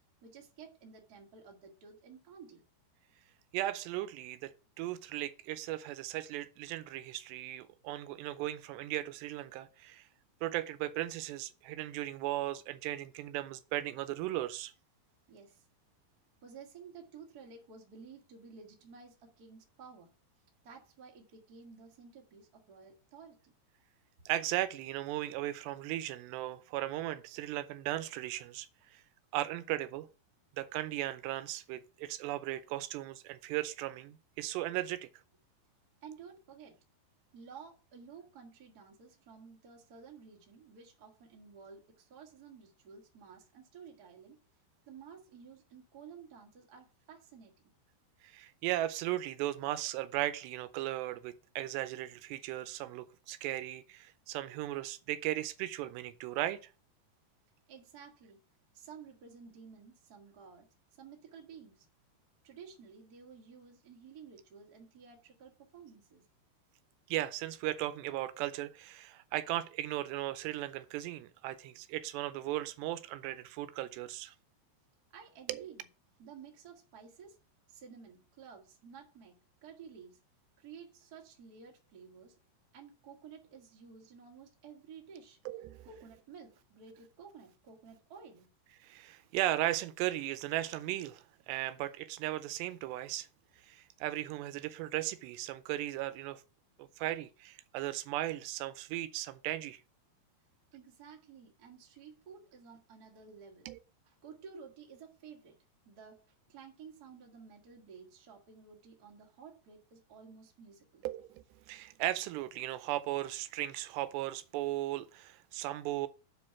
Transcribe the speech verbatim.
which is kept in the Temple of the Tooth in Kandy. Yeah, absolutely. The Tooth Lake itself has a such le- legendary history, on you know going from India to Sri Lanka, protected by princesses, hidden during wars, and changing kingdoms, bending other rulers. Yes, possessing the tooth relic was believed to be legitimize a king's power. That's why it became the centerpiece of royal authority. Exactly, you know, moving away from religion, you know, for a moment, Sri Lankan dance traditions are incredible. The Kandiyan dance, with its elaborate costumes and fierce drumming, is so energetic. And don't forget, low, low country dances from the southern region, which often involve exorcism rituals, masks, and storytelling. The masks used in Kolam dances are fascinating. Yeah, absolutely. Those masks are brightly, you know, colored with exaggerated features. Some look scary, some humorous. They carry spiritual meaning too, right? Exactly. Some represent demons, some gods, some mythical beings. Traditionally, they were used in healing rituals and theatrical performances. Yeah, since we are talking about culture, I can't ignore, you know, Sri Lankan cuisine. I think it's one of the world's most underrated food cultures. I agree. The mix of spices, cinnamon, cloves, nutmeg, curry leaves creates such layered flavors, and coconut is used in almost every dish. Coconut milk, grated coconut, coconut oil. Yeah, rice and curry is the national meal, uh, but it's never the same twice. Every home has a different recipe. Some curries are, you know, f- fiery, others mild, some sweet, some tangy. Exactly, and street food is on another level. Kottu roti is a favorite. The clanking sound of the metal blades chopping roti on the hot brick is almost musical. Absolutely, you know, hoppers, strings, hoppers, pole, sambo.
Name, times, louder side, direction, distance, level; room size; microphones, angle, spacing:
voice 1, 0.2-2.6 15.3-15.7 16.4-20.1 20.6-23.5 36.0-36.8 37.3-44.4 44.8-47.5 57.7-58.4 58.7-61.9 62.4-66.3 75.1-75.9 76.2-77.4 77.7-80.2 80.6-82.4 82.7-85.4 85.8-88.5 100.7-103.7 104.0-105.6 105.8-111.0, right 6 dB, 50° right, 1.1 m, -53 dB
voice 2, 3.5-4.5 4.8-10.0 10.4-14.7 24.3-29.0 29.3-30.1 30.6-35.1 48.2-56.6 67.1-74.3 75.5-75.6 85.5-85.9 88.8-93.3 93.7-96.4 97.0-99.8 103.7-103.8 111.0-116.1, right 15 dB, 80° right, 2.7 m, -37 dB
7.3 x 5.3 x 5.8 m
omnidirectional pair, 5.0 m